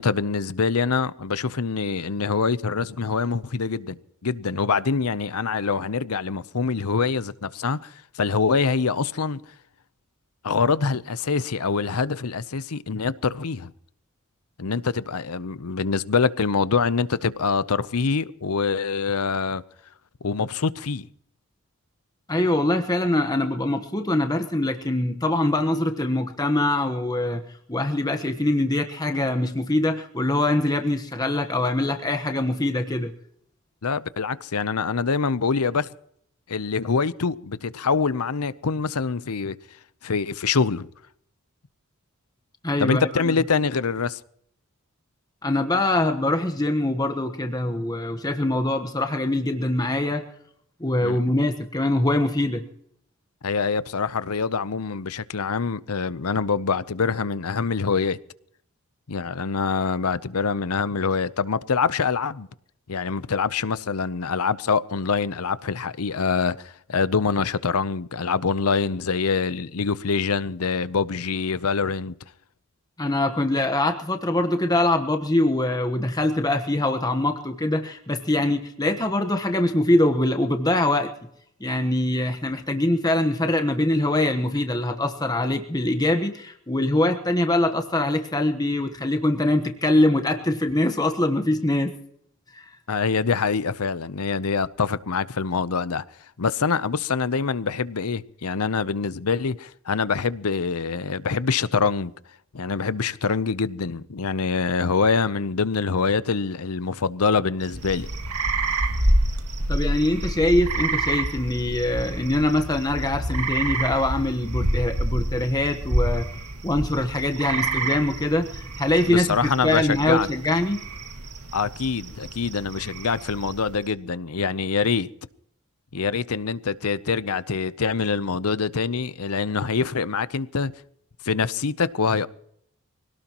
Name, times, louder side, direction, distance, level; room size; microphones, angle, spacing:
voice 1, 0.0-9.4 10.4-13.7 14.6-19.6 20.2-21.1 33.8-35.9 36.5-39.6 40.0-40.9 42.8-44.2 51.0-51.2 53.4-58.2 59.1-62.5 62.9-72.1 92.9-96.0 96.4-102.1 102.5-108.1 119.1-120.3 121.5-125.1 125.9-130.7 131.2-132.3, left 5 dB, 85° left, 0.7 m, -25 dB
voice 2, 22.3-27.4 27.7-33.1 42.6-43.3 45.4-50.2 50.8-52.6 73.0-81.1 81.6-91.9 92.5-92.6 109.7-116.3 116.6-119.4 119.6-120.8, left 1 dB, 15° left, 1.2 m, -23 dB
sound 1, 107.6-123.8, right 2 dB, 85° right, 2.1 m, -28 dB
25.0 x 18.0 x 3.0 m
head